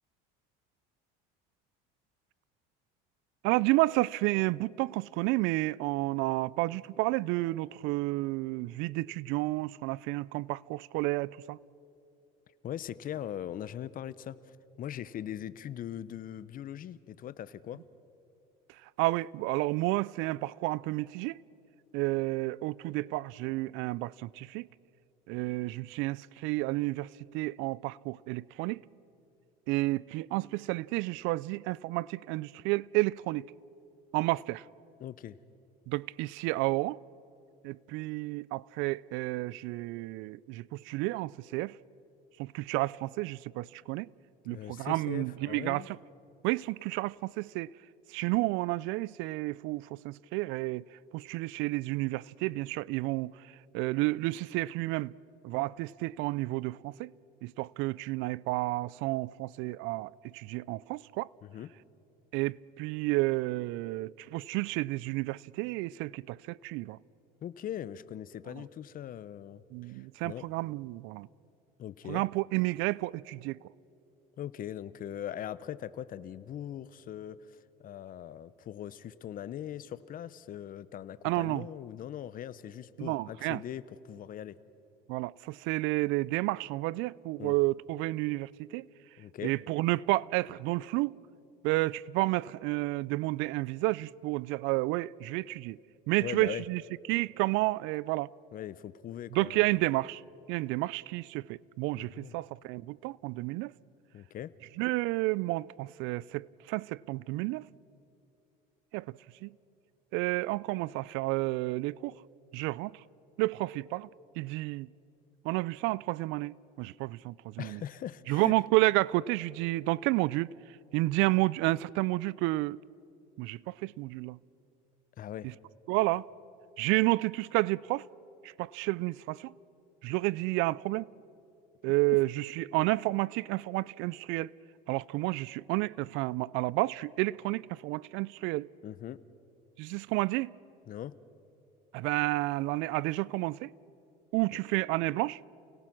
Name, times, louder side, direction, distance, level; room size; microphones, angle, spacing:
voice 1, 3.4-11.6 19.0-21.4 21.9-24.7 25.3-28.8 29.7-33.5 34.1-34.6 35.9-37.0 37.6-41.8 42.4-44.1 44.5-46.0 46.4-47.7 48.1-50.8 51.1-53.3 53.7-55.1 55.4-57.1 57.4-61.3 62.3-67.0 69.7-71.3 72.1-73.6 81.2-81.7 83.0-83.6 85.1-88.9 89.4-91.2 91.6-95.8 96.1-96.8 97.1-98.3 99.3-100.2 100.5-103.7 104.8-107.7 108.9-109.5 110.1-112.2 112.5-112.9 113.4-114.1 114.4-114.9 115.4-117.8 118.3-120.5 120.9-122.8 123.4-124.4 125.4-125.5 125.9-126.3 126.8-128.1 128.4-129.5 130.0-131.1 131.8-134.5 134.9-138.7 139.8-140.5 141.9-143.7 144.3-145.5, right 20 dB, 65° right, 0.4 m, -31 dB
voice 2, 12.6-17.8 35.0-35.4 44.5-45.9 61.4-61.7 67.4-70.4 71.8-72.2 74.4-84.6 87.4-87.5 89.2-89.5 96.2-96.6 98.5-99.7 101.9-102.3 104.1-104.5 117.6-118.5 125.2-125.5 138.8-139.2 140.9-141.1 144.5-144.6, left 10 dB, 40° left, 0.8 m, -41 dB
29.5 x 18.0 x 6.1 m
supercardioid pair, 100°, 21 cm